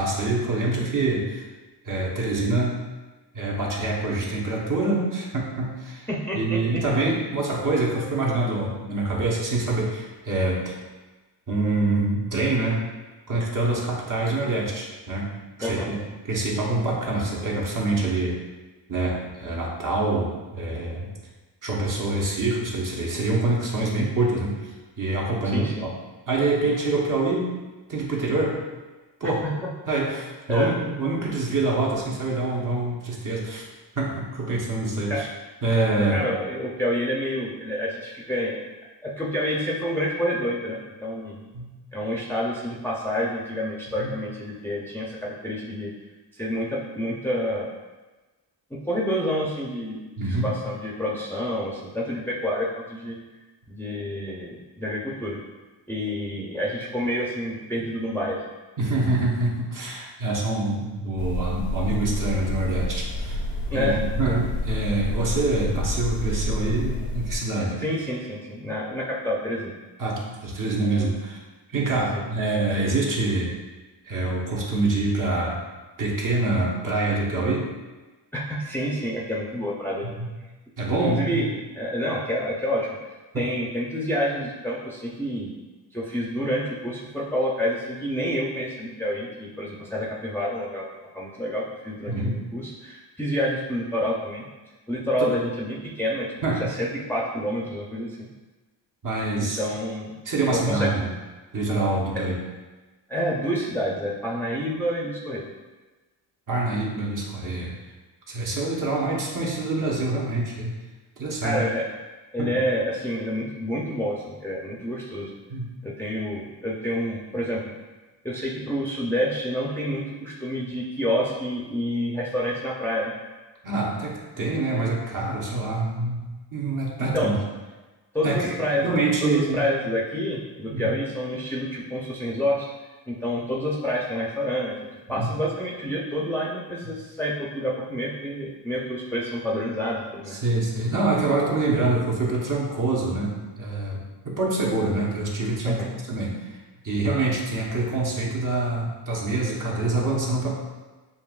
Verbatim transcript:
Bastante. Eu lembro que é, Teresina é, bate recorde de temperatura. E, e também, uma outra coisa que eu fico imaginando na minha cabeça, assim, sabe, é um trem, né, conectando as capitais do Nordeste, né? Você, Aham. esse é algo bacana, você pega principalmente ali, né, é, Natal, é, João Pessoa, Recife, isso aí seria- seriam conexões bem curtas, né? E Sim, acompanhando. sim. Aí de repente chega o Piauí, tem que ir pro interior, pô, aí, é o É, único o único desvio da rota, assim, sabe, dá um, dá um tristeza. Fico pensando nisso aí. É, cara, o Piauí ele é meio. ele- a gente fica. É porque o Piauí ele sempre foi um grande corredor, entendeu? Então, é um estado assim, de passagem, antigamente, historicamente, ele te- tinha essa característica de ser muita, muita, um corredorzão assim, de, de uhum, situação de produção, assim, tanto de pecuária quanto de, de, de agricultura. E a gente ficou meio assim, perdido no bairro. É, são o, o amigo estranho do Nordeste. É, É, você nasceu e cresceu aí em que cidade? sim, sim, sim, sim. Na, na capital, Teresina. Ah, os três não mesmo. Vem cá, é, existe é, o costume de ir para pequena praia do Piauí? Sim, sim, aqui é muito boa a praia. É bom? Inclusive, é, não, aqui é, aqui é ótimo. Tem, tem muitas viagens de campo assim que, que eu fiz durante o curso que foram para locais assim, que nem eu conhecia do Piauí, que, por exemplo, a Serra da Capivara, um local, um local muito legal que eu fiz durante o Uhum. curso. Fiz viagens para o litoral também. O litoral da gente é bem pequeno, é tipo sessenta e quatro quilômetros, uma coisa assim. Mas Então, seria uma você cidade, consegue. né? Litoral do Piauí. É, duas cidades, é Parnaíba e Luiz Correia. Parnaíba, Luiz Correia. Esse é o litoral mais desconhecido do Brasil, realmente. Cara, Interessante. é- ele é, assim, ele é muito, muito bom, assim, é muito gostoso. Eu tenho, eu tenho, um- por exemplo, eu sei que pro Sudeste não tem muito costume de quiosque e restaurante na praia, né? Ah, até que tem, né? Mas é caro, sei lá. Não é, não é Então, tão. É todas as que praias, todas as realmente. praias daqui do Piauí são no estilo tipo como se fossem resorts. Então, todas as praias têm um restaurante. Tu passa basicamente o dia todo lá e não precisa sair para outro lugar para comer, porque meio que os preços são padronizados, tudo, né? Sei, sei. Não, é que agora eu tô me lembrando que eu fui para Trancoso, né? É, foi Porto Seguro, né? Eu estive em Trancoso Aham. também. E realmente tem aquele conceito da- das mesas e cadeiras avançando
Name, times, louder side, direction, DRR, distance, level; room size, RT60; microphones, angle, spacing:
voice 1, 0.0-1.4 1.8-2.8 3.3-6.1 6.3-10.8 11.5-12.8 13.3-15.3 15.6-18.4 18.9-21.1 21.6-25.9 26.3-27.5 27.9-28.6 29.2-29.4 29.9-33.6 33.9-35.3 35.6-36.3 41.5-41.7 44.0-44.1 50.2-50.5 58.8-63.4 63.7-63.9 64.2-67.8 70.0-71.4 71.7-73.5 74.0-75.6 76.0-77.7 80.2-80.3 80.8-81.5 83.3-83.4 92.1-92.5 95.2-95.3 96.4-96.7 99.0-99.6 100.2-101.1 101.5-102.4 106.5-107.7 108.3-110.7 111.2-111.6 112.4-112.6 115.5-115.7 123.6-127.4 128.2-128.5 128.8-129.7 130.7-130.9 135.1-135.3 140.3-145.8 146.1-146.4 146.8-150.5, right 2 dB, 45° right, -3 dB, 1.2 m, -25 dB
voice 2, 6.1-6.8 15.6-15.9 25.4-25.9 29.2-29.7 30.5-30.7 35.1-35.3 36.1-38.6 39.0-41.4 41.9-45.9 46.3-47.8 48.7-50.0 50.4-53.2 53.7-55.4 55.9-58.4 63.7-64.0 64.3-64.4 67.8-69.7 72.1-72.2 78.3-80.0 81.1-81.5 81.8-82.9 83.3-85.6 85.9-92.1 92.5-94.5 94.9-96.3 96.7-98.3 99.4-100.1 100.5-100.9 102.1-102.2 103.1-105.5 111.4-111.8 112.3-115.3 115.8-117.6 118.2-123.1 127.1-127.3 128.1-128.9 129.2-132.7 133.1-134.7 135.1-140.4 145.7-145.9, equal, 5° left, -4 dB, 0.7 m, -28 dB
sound 1, 61.2-67.4, left 1 dB, 50° left, 0.8 m, -29 dB
6.9 x 2.6 x 2.5 m, 1.2 s
cardioid pair, 80°, 44 cm